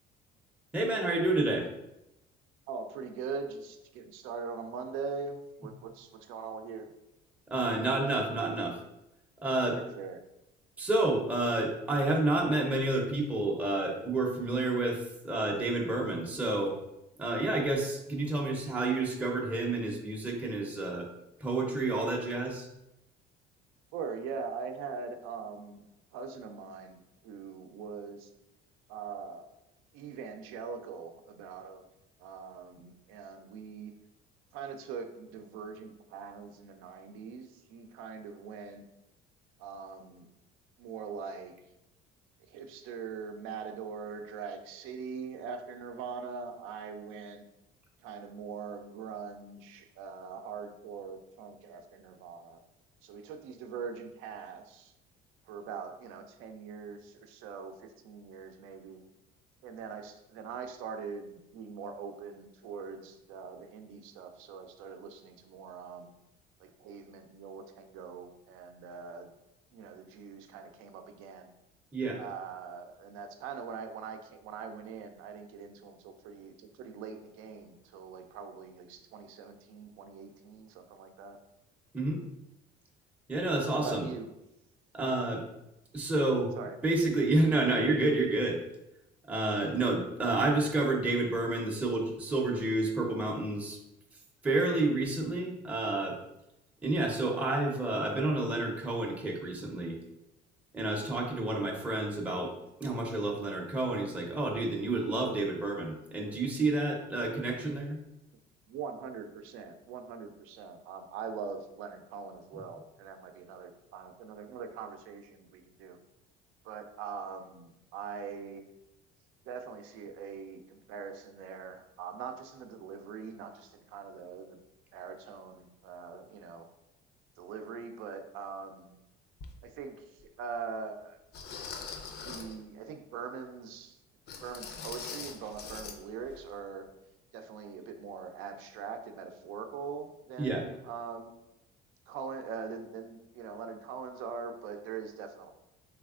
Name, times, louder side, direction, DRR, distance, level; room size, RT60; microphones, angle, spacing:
voice 1, 0.7-1.7 7.5-8.8 9.4-9.8 10.8-16.8 17.2-21.1 21.4-22.7 71.9-72.2 81.9-82.2 83.3-84.1 84.9-85.4 85.9-86.6 86.8-88.6 89.3-93.8 94.4-96.2 96.8-100.0 100.7-102.5 102.8-108.0 140.4-140.6, right 2 dB, 5° right, -1 dB, 0.5 m, -29 dB
voice 2, 2.7-6.9 9.7-10.2 23.9-25.8 26.1-28.3 28.9-29.5 29.9-31.9 32.2-33.9 34.5-38.8 39.6-40.3 40.8-41.6 42.5-47.5 48.0-52.6 53.0-54.9 55.5-59.0 59.6-66.1 66.6-69.3 69.7-71.5 72.2-81.4 83.7-84.3 86.5-86.8 108.7-116.0 116.6-118.6 119.5-124.6 124.9-126.7 127.4-128.9 129.6-131.2 132.1-134.0 134.4-136.8 137.3-141.3 142.1-145.5, right 5 dB, 80° right, 7 dB, 0.5 m, -42 dB
Curtain open and close, 129.4-129.5 130.2-130.3 131.3-132.6 134.3-136.0 136.3-136.4 136.9-137.0, left 5 dB, 55° left, 0.5 m, -42 dB
3.4 x 3.2 x 2.4 m, 0.89 s
supercardioid pair, 95°, 21 cm